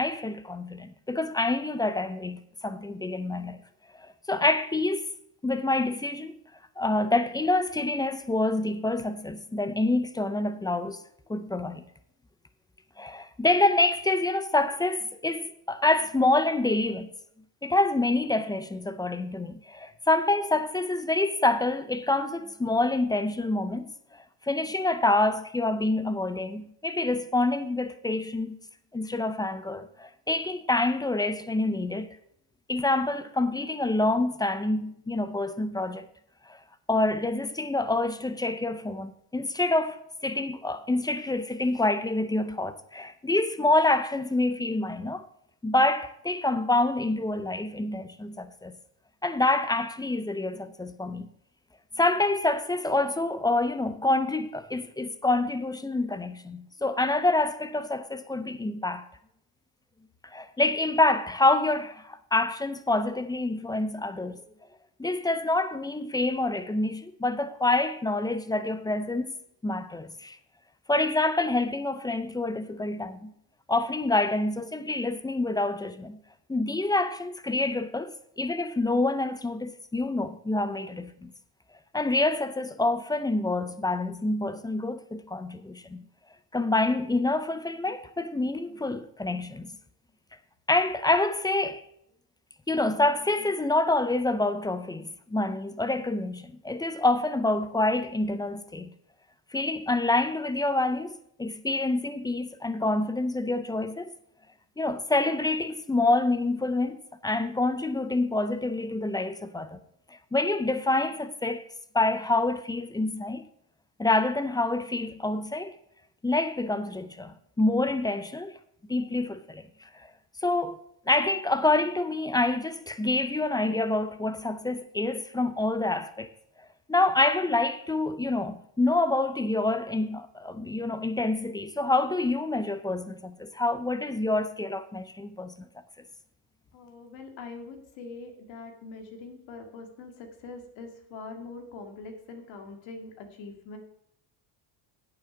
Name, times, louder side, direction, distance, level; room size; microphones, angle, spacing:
voice 1, 0.0-3.6 4.3-5.1 5.4-6.3 6.8-11.0 11.3-11.8 13.0-17.1 17.6-23.9 24.5-28.5 28.9-32.1 32.7-36.0 36.5-36.6 36.9-45.2 45.6-48.8 49.2-51.3 52.0-59.1 60.3-64.4 65.0-69.3 69.6-70.4 70.9-73.3 73.7-76.2 76.5-81.3 81.9-86.0 86.5-89.8 90.7-91.9 92.7-98.9 99.5-104.1 104.8-107.0 107.2-109.8 110.3-111.6 111.9-113.4 114.0-115.7 116.2-118.6 118.9-120.1 120.4-126.3 126.9-135.7, left 2 dB, 10° left, 0.4 m, -27 dB
voice 2, 136.7-143.8, left 3 dB, 70° left, 2.0 m, -43 dB
8.7 x 6.8 x 6.0 m
cardioid pair, 105°, 47 cm